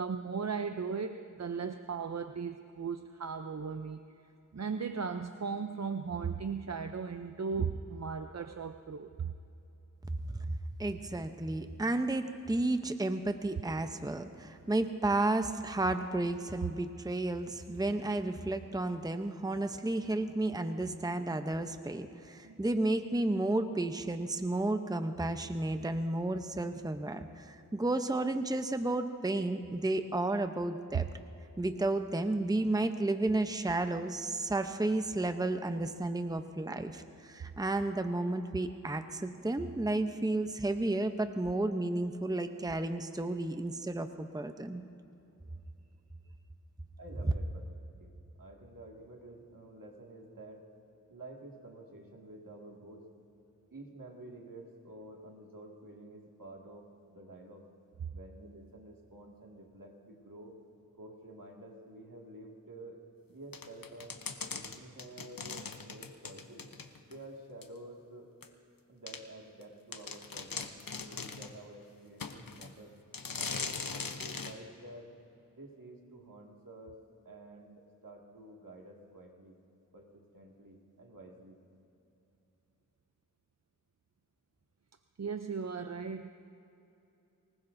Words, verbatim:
The more I do it, the less power these ghosts have over me. And they transform from haunting shadow into markers of growth. Exactly, and they teach empathy as well. My past heartbreaks and betrayals, when I reflect on them, honestly help me understand others' pain. They make me more patient, more compassionate, and more self aware. Ghosts aren't just about pain, they are about depth. Without them, we might live in a shallow, surface level understanding of life. And the moment we accept them, life feels heavier but more meaningful, like carrying story instead of a burden. I love that perspective. I think the ultimate uh, lesson is that life is conversation with our ghosts. Each memory, regrets, or unresolved feeling is part of the dialogue. When we listen, respond, and reflect, we grow. Ghosts remind us we have lived, uh, we have felt, and we have uh, made choices. They are shadows uh, that add depth to our stories, prove that our experiences matter, and ultimately remind that this is to haunt us and start to guide us quietly, persistently, and wisely. Yes, you are right.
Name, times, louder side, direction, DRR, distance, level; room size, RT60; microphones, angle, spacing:
voice 1, 0.0-9.3 22.4-22.6 30.9-31.0 85.2-86.3, right 5 dB, 50° right, 8 dB, 0.6 m, -36 dB
voice 2, 10.3-31.1 31.6-44.8, right 2 dB, 10° right, 8 dB, 0.7 m, -32 dB
voice 3, 47.0-50.7 51.1-53.1 53.7-57.7 58.1-60.5 61.0-63.0 63.3-64.2 64.6-66.6 67.0-68.3 68.9-70.7 71.1-72.9 73.4-75.1 75.5-77.0 77.2-79.6 79.9-81.6, right 1 dB, 75° right, 0 dB, 2.1 m, -50 dB
sound 1, 63.5-67.2 67.6-67.7 68.4-68.5 69.1-69.2 69.6-69.7 69.9-71.6 72.2-72.7 73.1-74.6, left 5 dB, 90° left, 0.9 m, -40 dB
24.5 x 19.5 x 2.7 m, 2.9 s
wide cardioid pair, 45°, 33 cm